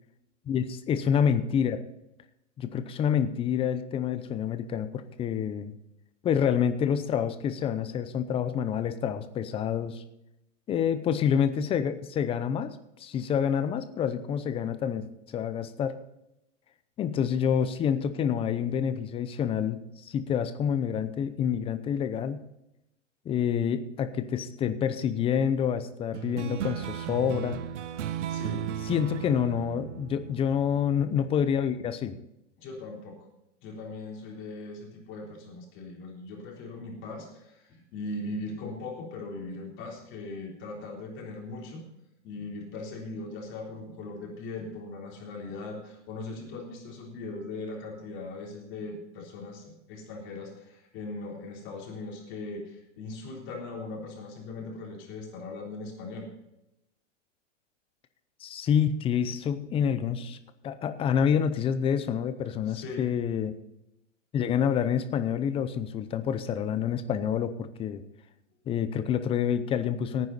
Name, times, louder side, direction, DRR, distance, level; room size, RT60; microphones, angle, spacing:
voice 1, 0.5-1.8 2.6-5.7 6.2-10.0 10.7-15.0 15.3-15.9 17.0-22.4 23.3-27.6 28.8-32.2 58.4-60.4 60.6-63.5 64.3-68.0 68.7-70.3, left 8 dB, 15° left, 11 dB, 0.7 m, -27 dB
sound 1, 26.1-31.1, right 10 dB, 70° right, 1.1 m, -35 dB
voice 2, 28.3-28.7 32.6-33.2 33.6-41.8 42.2-56.3 62.7-63.1, left 2 dB, 30° left, 0 dB, 3.7 m, -39 dB
17.5 x 9.6 x 4.2 m, 0.86 s
hypercardioid pair, 145°, 37 cm